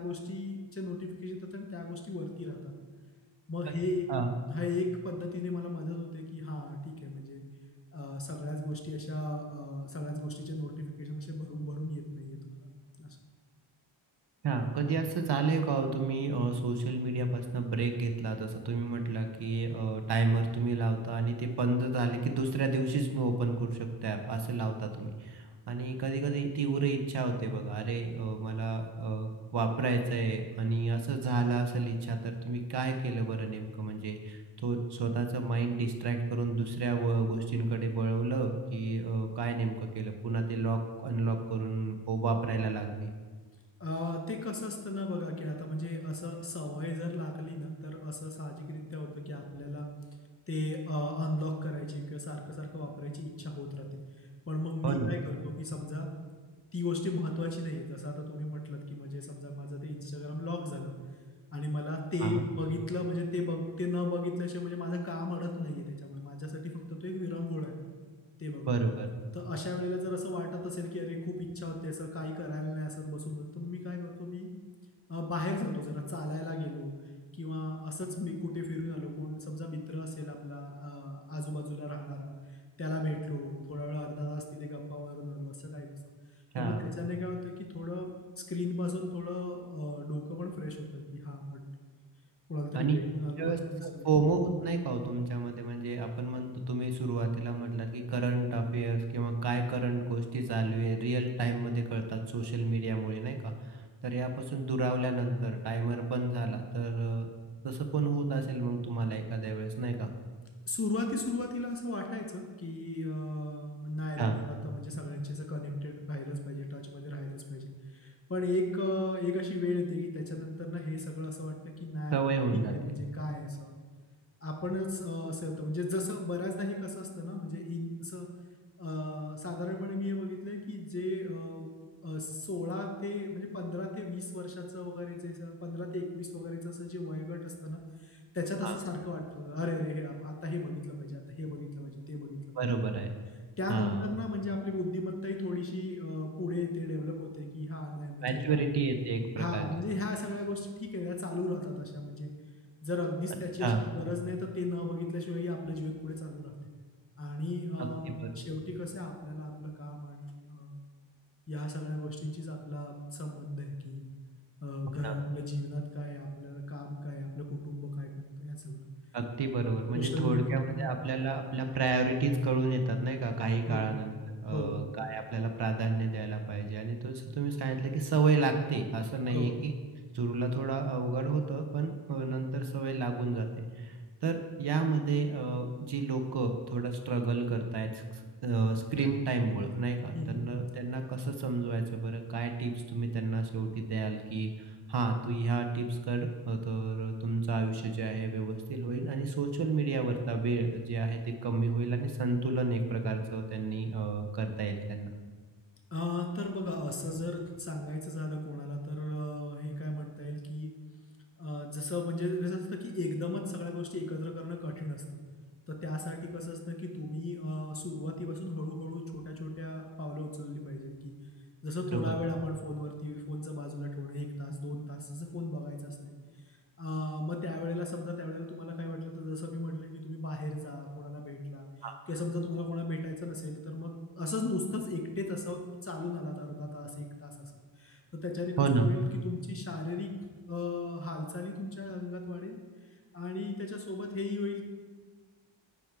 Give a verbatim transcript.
गोष्टीचे नोटिफिकेशन येतात आणि त्या गोष्टी वरती राहतात. मग हे हां. हा एक पद्धतीने मला मदत होते, की हां, ठीक आहे म्हणजे अ, सगळ्याच गोष्टी अशा अ, सगळ्याच गोष्टीचे नोटिफिकेशन असे भरून-भरून येत नाहीयेत मला असं. हां, कधी असं झालंय का हो तुम्ही अ, सोशल मीडियापासून ब्रेक घेतला जसं तुम्ही म्हटला, की अ, टायमर तुम्ही लावता आणि ते बंद झाले, की दुसऱ्या दिवशीच मी ओपन करू शकतो ॲप असं लावता तुम्ही आणि कधी-कधी तीव्र इच्छा होते बघा, अरे अ, मला अ, वापरायचं आहे आणि असं झालं असेल इच्छा तर तुम्ही काय केलं बरं नेमकं? म्हणजे तो स्वतःचं माइंड डिस्ट्रॅक्ट करून दुसऱ्या व गोष्टींकडे वळवलं, की अ, काय नेमकं केलं? पुन्हा ते लॉक अनलॉक करून वापरायला लागले? अ, ते कसं असतं ना बघा, की आता म्हणजे असं सवय जर लागली ना, तर असं साहजिकरित्या होतं, की आपल्याला ते अ, अनलॉक करायची किंवा सारखं-सारखं वापरायची इच्छा होत राहते. पण मग हो मी ना. काय करतो, की समजा ती गोष्ट महत्त्वाची नाहीये. जसं आता तुम्ही म्हटलात, की म्हणजे समजा माझं ते Instagram लॉक झालं आणि मला ते हां. बघितलं म्हणजे ते बघ ते न बघितल्याशिवाय म्हणजे माझं काम अडत नाहीये त्याच्यामुळे. माझ्यासाठी फक्त तो एक विरंगुळा आहे, ते बघणं. बरोबर. तर अशा वेळेला जर असं वाटत असेल, की अरे खूप इच्छा होते असं काही करायला नाही असं बसून, तर मी काय करतो, मी अ, बाहेर जातो जरा चालायला गेलो किंवा असंच मी कुठे फिरून आलो. कोण समजा मित्र असेल आपला अ, आजूबाजूला राहणारा, त्याला भेटलो. थोडा वेळ अर्धा तास तिथे गप्पा मारून आलो, असं काही असतं. तर मग हां. त्याच्याने काय होतं, की थोडं स्क्रीनपासून थोडं अ, डोकं पण फ्रेश होतं, की हां, म्हटलं कोणाला तरी आणि भेटून आलो त्यावेळेस असं असं दिसून फोमो होत नाही का हो तुमच्यामध्ये? म्हणजे आपण म्हणतो तुम्ही सुरुवातीला म्हटलात, की करंट अफेअर्स किंवा काय करंट गोष्टी चालू आहे, रिअल टाईममध्ये कळतात सोशल मीडियामुळे नाही का? तर यापासून दुरावल्यानंतर टायमर बंद झाला, तर अ, तसं पण होत असेल मग तुम्हाला एखाद्या वेळेस नाही का? सुरुवाती-सुरुवातीला असं वाटायचं, की अ, नाही रे, हां. आता म्हणजे सगळ्यांशी असं कनेक्टेड राहिलंच पाहिजे, टचमध्ये राहिलंच पाहिजे. पण एक अ, एक अशी वेळ येते, की त्याच्यानंतर ना हे सगळं असं वाटतं, की नाही सवय होऊन ठीक आहे, जाते. म्हणजे काय असं आपणच अ, असं होतं म्हणजे जसं बऱ्याचदा हे कसं असतं ना, म्हणजे इन असं अ, साधारणपणे मी हे बघितलंय, की जे अ, अ, सोळा ते म्हणजे पंधरा ते वीस वर्षाचं वगैरे जे असं पंधरा ते एकवीस वगैरेचं असं जे वयोगट असतं ना, त्याच्यात असं हां. सारखं वाटतं, "अरे, अरे, हे आप- आता हे बघितलं पाहिजे, आता हे बघितलं पाहिजे, ते बघितलं पाहिजे." बरोबर आहे. त्यानंतर हां. ना म्हणजे आपली बुद्धिमत्ताही थोडीशी अ, पुढे येते, डेव्हलप होते, की हां, नाही म्हणजे ह्या मॅच्युरिटी येते एक हां, प्रकारची. म्हणजे ह्या सगळ्या गोष्टी ठीक आहे, ह्या चालू राहतात अशा म्हणजे जर अगदीच त्याची अच्छा. अशी गरज नाही, तर ते न बघितल्याशिवायही आपलं जीवन पुढे चालू राहते. आणि अगदी अ, बरोबर. शेवटी कसं आहे आपल्याला आपलं काम आणि अ, या सगळ्या गोष्टींशीच आपला संबंध आहे, की अ, हो घर ना. आपल्या जीवनात काय आहे, आपल्याला काम काय आहे, आपलं कुटुंब काय करतं, हे सगळं. अगदी बरोबर. म्हणजे सोशल थोडक्यामध्ये मीडियामुळे आपल्याला आपल्या प्रायोरिटीज कळून येतात नाही का काही हो, काळानंतर. हो, अ, काय आपल्याला प्राधान्य द्यायला पाहिजे आणि तसं तुम्ही सांगितलं की सवय लागते. असं हो. नाहीये की सुरूला थोडं अवघड होतं, पण अ, नंतर सवय लागून जाते. तर यामध्ये अ, जी लोकं थोडं स्ट्रगल करतायत अ, स्क्रीन टाईममुळं नाही का, हं, हं. त्यांना त्यांना कसं समजवायचं बरं? काय टिप्स तुम्ही त्यांना शेवटी द्याल की हां, तू ह्या टिप्स कर अ, तर तुमचं आयुष्य जे आहे व्यवस्थित होईल आणि सोशल मीडियावरचा वेळ जे आहे ते कमी होईल आणि संतुलन एक प्रकारचं त्यांनी अ, करता येईल त्यांना. अ, तर बघा असं जर सांगायचं झालं कोणाला तर अ, हे काय म्हणता येईल, की अ, जसं म्हणजे कसं असतं, की एकदमच सगळ्या गोष्टी एकत्र करणं कठीण असतं. तर त्यासाठी कसं असतं, की तुम्ही अ, सुरुवातीपासून हळू-हळू छोट्या-छोट्या पावलं उचलली पाहिजेत, की जसं थोडा बरोबर. वेळ आपण फोनवरती फोनचं बाजूला ठेवणं एक तास, दोन तास जसं फोन बघायचाच नाही. अ, मग त्यावेळेला समजा त्यावेळेला तुम्हाला काय वाटलं, तर जसं मी म्हटलं, की तुम्ही बाहेर जा, कोणाला भेटला हां. किंवा समजा तुम्हाला कोणाला भेटायचं नसेल, तर मग असंच नुसतंच एकटेच असं चालून आलात अर्धा तास, एक तास असं. तर त्याच्याने हो कसं ना. होईल, की तुमची शारीरिक अ, हालचाली तुमच्या अंगात वाढेल आणि त्याच्यासोबत हेही होईल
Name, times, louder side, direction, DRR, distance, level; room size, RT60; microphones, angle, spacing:
voice 1, 0.0-2.6 3.5-4.1 4.5-7.4 7.9-12.7 13.0-13.2 43.8-49.9 50.5-53.9 54.2-56.1 56.7-60.9 61.5-67.8 68.4-68.8 69.3-74.5 75.1-76.9 77.3-86.0 86.6-91.7 92.5-93.5 93.9-94.1 110.7-122.2 122.7-123.7 124.4-128.3 128.8-131.7 132.0-142.7 143.6-148.6 149.4-152.3 152.8-156.5 157.2-160.8 161.5-164.0 164.6-168.1 168.4-168.8 169.9-171.0 173.7-173.9 174.4-174.8 179.3-179.5 189.0-189.1 190.1-190.4 205.9-210.7 211.4-215.0 215.7-221.1 221.6-226.1 226.8-231.7 232.1-233.9 234.2-237.5 237.8-240.1 240.5-242.6 243.1-244.6, left 2 dB, 30° left, 3 dB, 0.8 m, -36 dB
voice 2, 14.4-43.1 54.8-55.1 62.2-62.4 68.7-69.1 86.5-86.9 92.7-93.0 93.4-107.3 107.6-110.1 114.2-114.4 122.1-122.7 138.6-138.8 142.6-143.1 143.7-144.1 148.2-149.7 153.6-153.9 157.8-158.3 165.0-165.2 169.1-174.1 174.4-179.7 180.1-184.0 184.2-205.1 221.9-222.2 231.8-231.9 238.6-238.9, right 3 dB, 60° right, 6 dB, 0.7 m, -31 dB
9.3 x 3.5 x 4.6 m, 1.4 s
wide cardioid pair, 135°, 47 cm